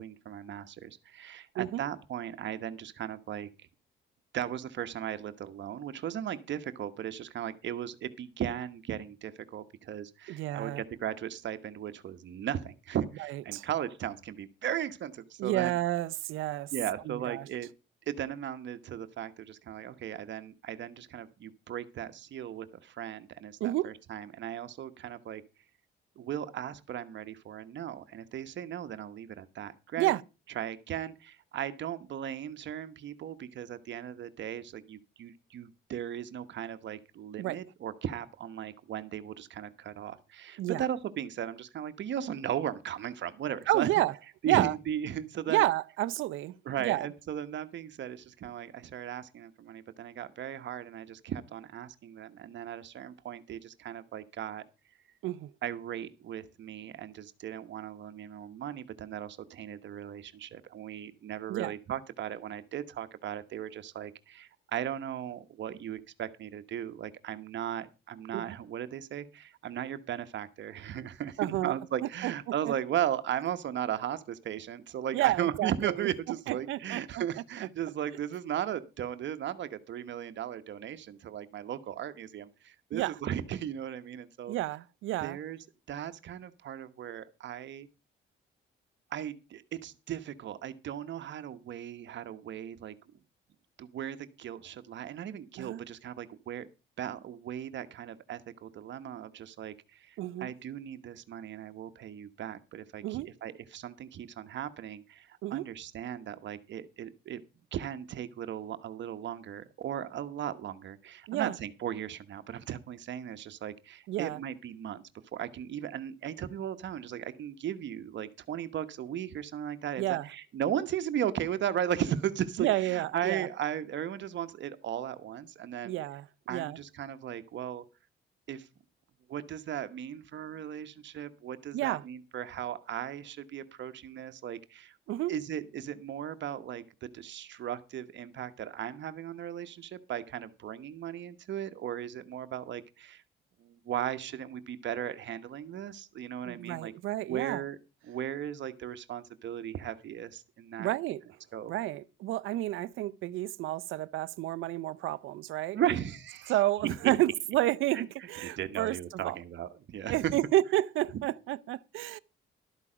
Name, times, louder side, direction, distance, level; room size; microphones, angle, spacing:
voice 1, 0.0-3.7 4.3-15.8 16.7-17.7 18.1-25.4 26.2-30.1 30.5-43.9 44.4-45.6 46.6-54.6 55.6-84.5 85.2-85.6 85.9-87.9 89.1-92.9 93.8-96.7 97.0-107.4 107.7-115.0 115.3-126.0 126.5-127.8 128.5-128.7 129.3-135.0 135.3-136.8 137.1-143.2 143.6-146.9 147.3-147.8 148.0-150.9 151.5-151.7 155.7-156.6 156.8-157.1 157.9-158.0 158.6-160.3, right 10 dB, 65° right, 1.1 m, -37 dB
voice 2, 10.3-10.8 13.2-13.6 15.4-16.7 17.1-17.5 23.6-23.9 30.0-30.2 37.4-37.6 40.6-40.8 43.7-44.1 44.5-44.7 45.5-46.5 46.8-47.1 55.2-55.5 61.5-61.7 68.3-68.6 71.4-71.8 72.2-72.3 72.6-72.7 75.1-76.1 76.5-77.2 82.9-83.1 84.5-85.4 95.6-95.8 100.2-100.5 103.0-103.3 105.4-105.6 111.3-111.5 114.1-114.4 120.0-120.3 122.6-123.5 125.8-126.8 131.7-132.0 135.1-135.3 146.5-147.6 150.8-151.2 151.7-155.8 156.5-159.0 159.2-159.4 160.1-162.2, right 16 dB, 85° right, 0.5 m, -30 dB
12.5 x 8.4 x 5.0 m
cardioid pair, 90°, 20 cm